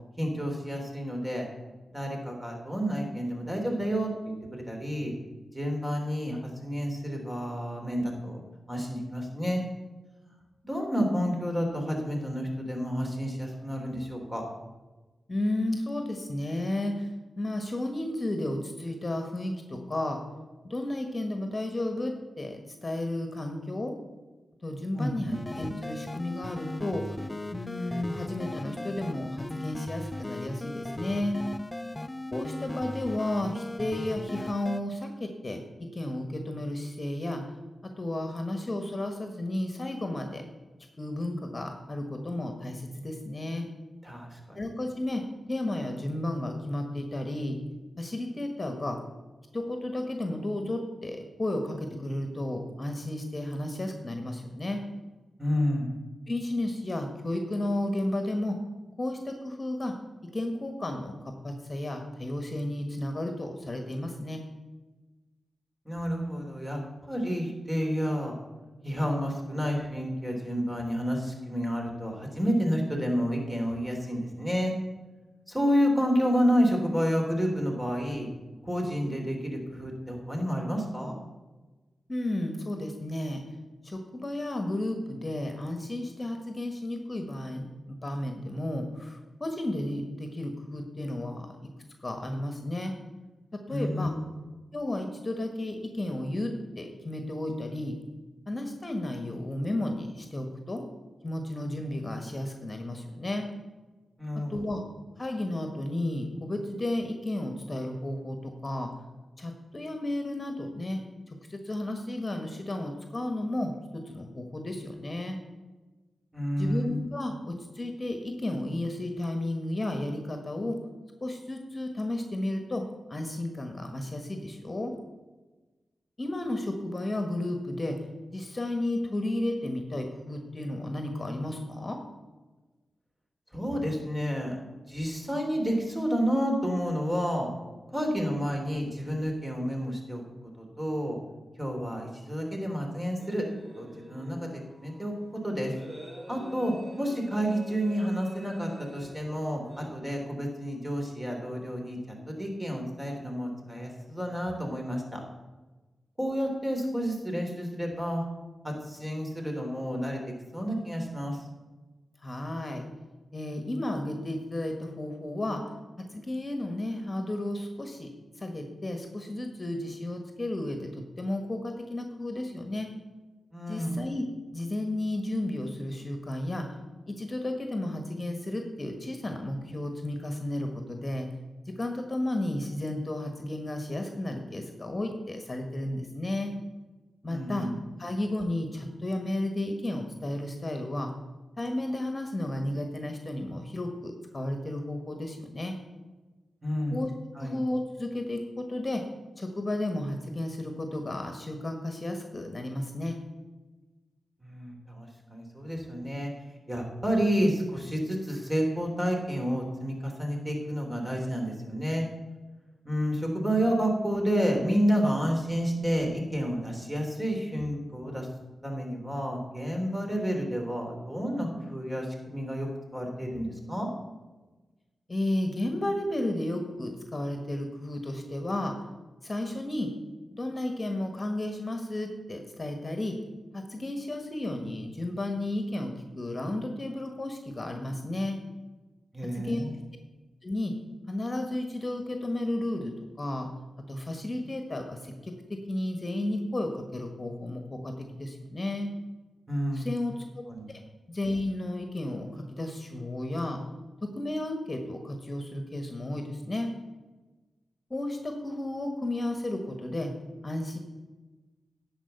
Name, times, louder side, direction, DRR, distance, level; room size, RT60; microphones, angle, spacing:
voice 1, 0.2-1.5 1.9-4.1 4.5-5.1 5.5-8.4 8.7-9.6 10.6-14.4 25.0-25.4 44.0-44.7 55.4-55.9 65.9-68.4 68.8-74.7 75.5-78.3 78.6-81.2 93.7-94.5 104.2-104.6 116.3-117.0 133.5-134.6 134.9-137.5 137.9-140.2 140.6-141.2 141.6-143.4 143.8-145.1 145.4-145.7 146.3-155.2 156.2-158.2 158.6-160.2 160.5-161.4 173.5-174.0 187.3-187.7 196.6-197.1 197.4-197.6 204.4-206.3 206.7-212.0 212.9-218.3 218.6-223.9 239.1-239.8 249.5-249.9 250.5-250.7, equal, 15° right, 0 dB, 3.3 m, -30 dB
voice 2, 15.3-17.1 17.4-20.2 20.6-24.0 24.6-27.1 27.5-31.4 32.3-37.5 37.8-40.4 41.0-43.7 44.5-47.6 48.0-49.0 49.5-54.8 56.3-58.6 59.0-60.0 60.2-64.4 82.1-83.4 83.8-91.7 92.0-92.9 93.5-94.1 94.7-98.0 98.5-100.8 101.2-103.5 104.3-104.8 105.2-108.9 109.4-115.4 116.6-120.8 121.2-124.9 126.2-128.0 128.3-132.0 162.2-162.8 163.3-165.6 166.0-172.9 173.7-174.2 174.5-176.7 177.1-181.3 181.7-186.5 187.2-187.7 188.0-191.1 191.6-195.7 196.9-197.1 197.4-199.1 199.4-203.2 225.1-228.8 229.2-229.9 230.3-233.2 233.5-238.4 239.2-239.7 240.4-240.8 241.1-243.5 243.9-248.9 249.7-250.1 250.7-253.6 254.0-256.7 257.9-260.1 260.4-260.8, left 1 dB, 35° left, 5 dB, 1.4 m, -33 dB
sound 1, 25.3-34.8, left 1 dB, 20° left, 0.5 m, -37 dB
sound 2, 143.2-149.9, equal, 35° right, 2.4 m, -47 dB
10.0 x 4.9 x 8.0 m, 1.2 s
supercardioid pair, 40°, 0 cm